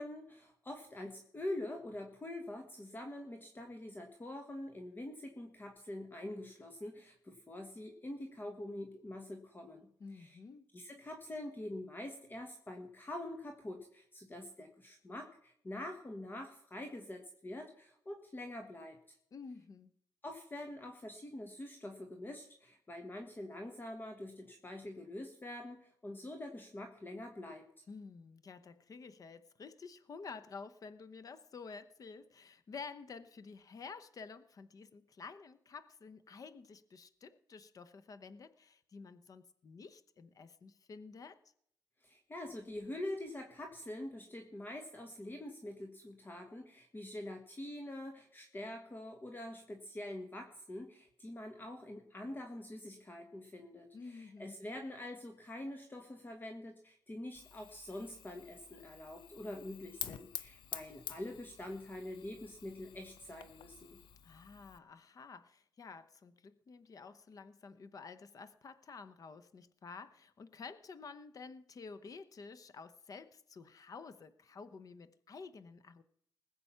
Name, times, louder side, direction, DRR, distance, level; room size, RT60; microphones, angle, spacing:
voice 1, 0.0-10.4 10.7-19.2 20.2-27.8 42.0-64.0, left 1 dB, 25° left, 5 dB, 1.4 m, -45 dB
voice 2, 10.0-10.6 19.3-19.9 27.9-41.4 53.9-54.6 64.2-76.0, left 4 dB, 45° left, 13 dB, 0.9 m, -51 dB
Fire, 57.3-64.8, left 9 dB, 75° left, 0.7 m, -49 dB
20.0 x 7.9 x 5.7 m, 0.68 s
cardioid pair, 110°, 8 cm